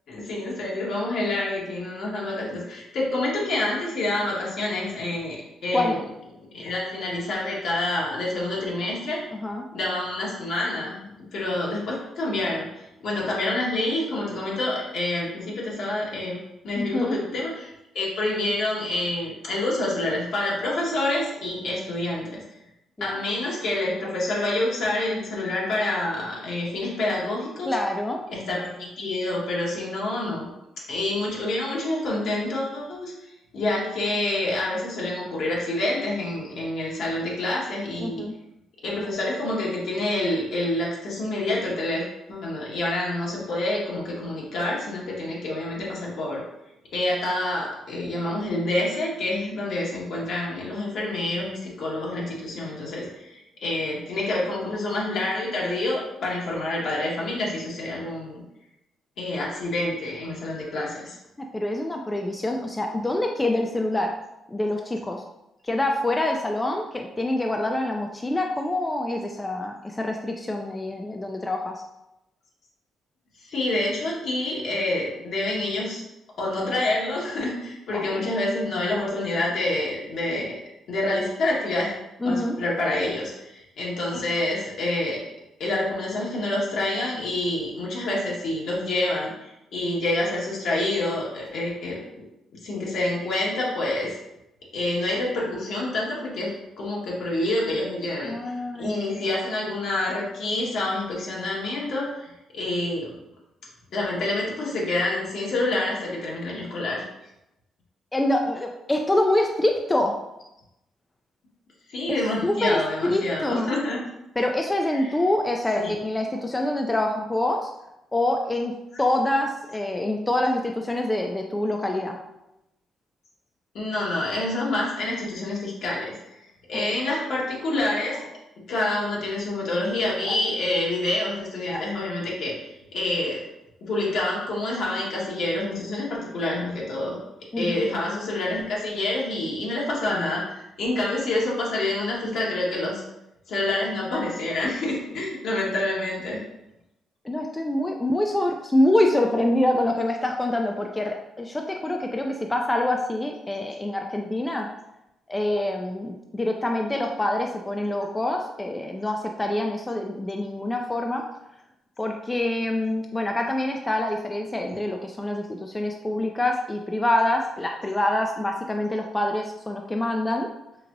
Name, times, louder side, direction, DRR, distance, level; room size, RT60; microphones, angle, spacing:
voice 1, 0.1-5.4 5.6-6.0 6.5-9.2 9.7-16.4 16.6-22.4 23.0-27.7 28.3-30.5 30.9-33.1 33.5-38.2 38.8-42.0 42.3-46.4 46.9-58.4 59.2-61.2 73.4-76.0 76.4-80.6 80.9-81.9 82.2-85.2 85.6-92.0 92.6-94.2 94.7-103.1 103.9-107.0 111.9-114.0 114.9-115.0 115.7-115.9 118.9-119.0 123.7-126.4 126.7-128.2 128.7-133.4 133.8-137.2 137.6-143.0 143.5-146.4, left 2 dB, 70° left, -4 dB, 1.4 m, -27 dB
voice 2, 5.7-6.0 9.3-9.7 16.8-17.2 23.0-23.2 27.7-28.2 38.0-38.4 61.4-64.1 64.5-65.2 65.6-71.8 77.9-78.3 82.2-82.6 98.2-99.0 108.1-110.1 112.1-112.2 112.4-113.7 114.4-117.7 118.1-118.7 119.0-122.2 126.9-127.0 130.2-130.4 137.5-137.9 147.2-154.7 155.3-161.2 162.0-170.5, left 1 dB, 15° left, 2 dB, 0.3 m, -26 dB
4.5 x 2.8 x 2.5 m, 0.89 s
cardioid pair, 90°, 0 cm